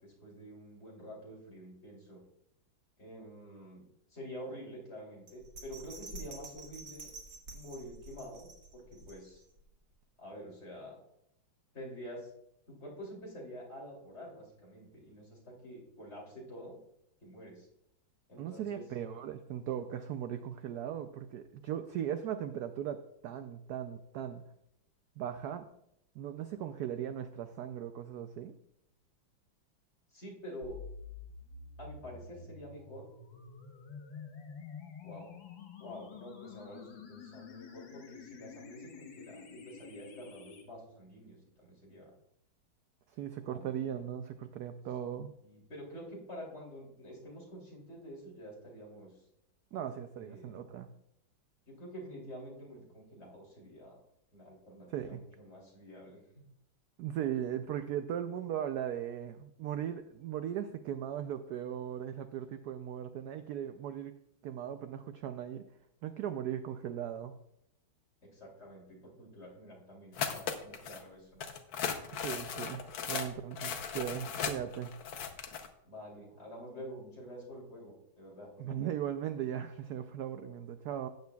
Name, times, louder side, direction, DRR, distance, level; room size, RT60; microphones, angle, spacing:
voice 1, 0.0-2.2 3.0-7.1 7.5-8.5 8.7-9.4 10.2-11.0 11.7-12.3 12.7-16.8 17.2-17.7 18.3-18.8 30.1-30.8 31.8-33.0 35.0-35.4 35.8-42.1 43.4-43.6 45.4-49.1 50.2-50.5 51.7-54.0 54.3-56.4 68.3-71.5 75.8-78.5, equal, 35° left, -3 dB, 3.2 m, -48 dB
Bell, 5.3-9.6 10.0-10.1, right 2 dB, 55° right, 1.9 m, -49 dB
voice 2, 18.4-24.4 25.2-25.7 26.2-28.5 43.1-45.3 49.7-50.9 54.9-55.2 57.0-65.7 66.0-67.4 72.1-74.9 78.6-81.1, right 10 dB, 75° right, 9 dB, 0.9 m, -38 dB
sound 1, 30.6-40.6, left 6 dB, 75° left, 1.9 m, -49 dB
sound 2, 70.1-71.0 71.4-75.7, left 7 dB, 60° left, 1.2 m, -37 dB
14.0 x 9.2 x 2.3 m, 0.79 s
omnidirectional pair, 2.2 m